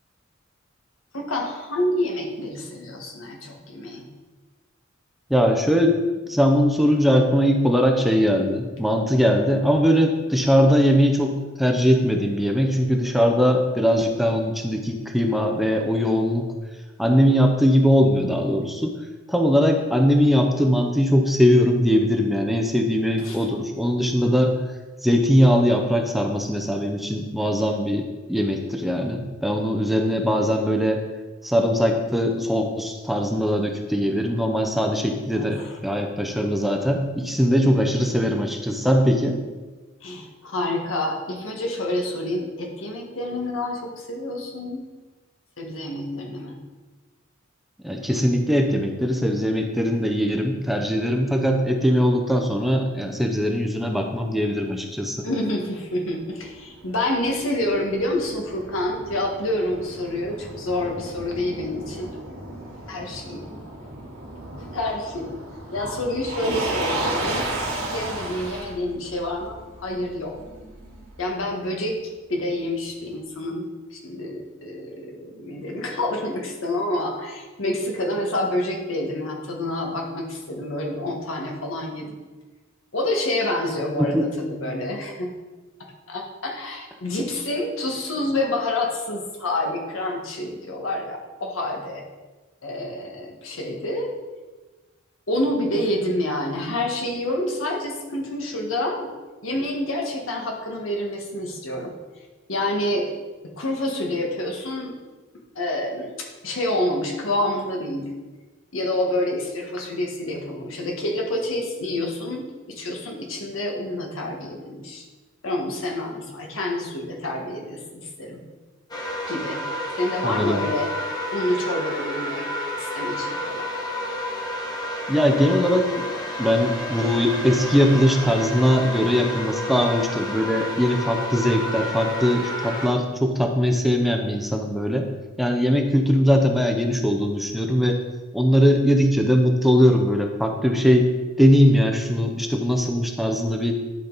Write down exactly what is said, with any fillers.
Furkan, hangi yemekleri seviyorsun en çok yemeği? Ya şöyle sen bunu sorunca aklıma ilk olarak şey geldi. Mantı geldi. Ama böyle dışarıda yemeği çok tercih etmediğim bir yemek. Çünkü dışarıda birazcık daha onun içindeki kıyma ve o yoğunluk annemin yaptığı gibi olmuyor daha doğrusu. Tam olarak annemin yaptığı mantıyı çok seviyorum diyebilirim yani. En sevdiğim yemek odur. Onun dışında da zeytinyağlı yaprak sarması mesela benim için muazzam bir yemektir yani. Ben onun üzerine bazen böyle sarımsaklı sos tarzında da döküp de yiyebilirim. Normal sade şekilde de gayet başarılı zaten. İkisini de çok aşırı severim açıkçası. Sen peki? Harika. İlk önce şöyle sorayım. Et yemeklerini mi daha çok seviyorsun? Sebze yemeklerini mi? Yani kesinlikle et yemekleri, sebze yemeklerini de yerim, tercih ederim. Fakat et yemeği olduktan sonra yani sebzelerin yüzüne bakmam diyebilirim açıkçası. Ben ne seviyorum biliyor musun Furkan? Cevaplıyorum bu soruyu. Çok zor bir soru değil benim için. Her şeyi. Her şeyi. Ya soruyu şöyle sorayım. Sevmediğin, yemediğin bir şey var mı? Hayır, yok. Yani ben böcek bile yemiş bir insanım. Şimdi e, midemi kaldırmak istemem ama Meksika'da mesela böcek de yedim. Yani tadına bakmak istedim. Böyle bir on tane falan yedim. O da şeye benziyor bu arada tabii böyle. Cipsin tuzsuz ve baharatsız hali, crunchy diyorlar ya. O halde e, bir şeydi. Onu bile yedim yani. Her şeyi yiyorum. Sadece sıkıntım şurada. Yemeğin gerçekten hakkını verilmesini istiyorum. Yani kuru fasulye yapıyorsun. eee, Şey olmamış, kıvamında değil. Ya da o böyle ispir fasulyesiyle yapılmış. Ya da kelle paça yiyorsun, içiyorsun, içinde unla terbiye edilmiş. Ben onu sevmem mesela. Kendi suyuyla terbiye edilsin isterim gibi. Senin de var mı Anladım. böyle unlu çorba bölümü isteme şeyleri? Ya genel olarak ben bu eski yapılış tarzına göre yapılması daha hoştur. Böyle yeni farklı zevkler, farklı tatlar çok tatmayı sevmeyen bir insanım böyle. Yani yemek kültürüm zaten bayağı geniş olduğunu düşünüyorum ve onları yedikçe de mutlu oluyorum böyle. Farklı bir şey deneyeyim ya şunu işte bu nasılmış tarzında bir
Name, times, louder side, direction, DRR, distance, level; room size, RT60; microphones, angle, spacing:
voice 1, 1.1-4.1 23.2-23.4 35.3-35.8 40.0-44.8 45.6-46.6 55.2-62.2 62.9-63.5 64.7-65.4 65.7-67.4 67.9-70.3 71.2-71.9 72.3-82.1 82.9-85.3 85.8-92.0 92.6-94.1 95.3-99.1 99.4-101.9 102.5-103.1 103.5-105.0 105.5-108.1 108.7-115.0 115.4-118.4 119.3-119.6 120.0-120.9 121.3-122.4 122.8-123.7, left 1 dB, 80° left, 0 dB, 1.6 m, -28 dB
voice 2, 5.3-6.0 6.3-16.5 17.0-18.9 19.3-24.6 25.0-31.0 31.4-39.4 47.8-55.3 84.0-84.2 120.2-120.6 125.1-125.9 126.4-135.0 135.4-138.0 138.3-141.1 141.4-143.8, equal, ahead, 3 dB, 0.6 m, -20 dB
Motor vehicle (road), 56.2-71.3, right 1 dB, 80° right, 2.0 m, -34 dB
sound 1, 118.9-132.9, left 1 dB, 20° left, 1.0 m, -30 dB
10.5 x 5.1 x 4.0 m, 1.3 s
head